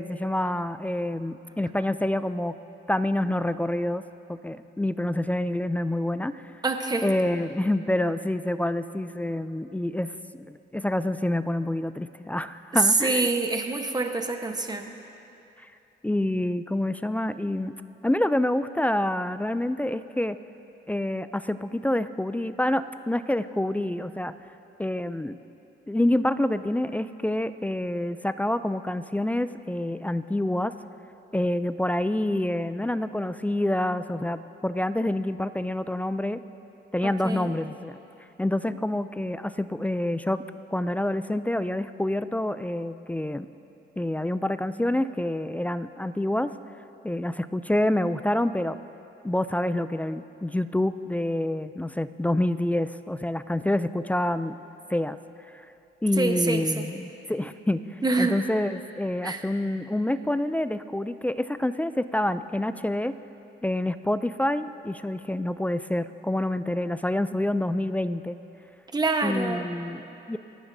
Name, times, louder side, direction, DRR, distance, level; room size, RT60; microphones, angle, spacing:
voice 1, 0.0-2.6 2.9-4.0 4.3-6.5 7.0-10.1 10.4-13.3 16.0-17.8 18.0-20.4 20.9-24.3 24.8-25.4 25.9-30.7 31.3-36.4 36.9-38.0 38.4-40.4 40.7-43.5 44.0-46.5 47.0-48.8 49.2-54.5 54.9-55.2 55.5-55.7 56.0-63.2 63.6-68.4 69.2-70.4, left 1 dB, 5° left, 12 dB, 0.3 m, -27 dB
voice 2, 6.6-7.1 12.7-14.9 37.0-37.6 38.7-38.8 56.1-56.9 58.0-58.5 59.2-59.5 68.9-69.6, right 3 dB, 20° right, 4 dB, 1.1 m, -26 dB
28.0 x 9.5 x 2.7 m, 2.8 s
cardioid pair, 90°, 20 cm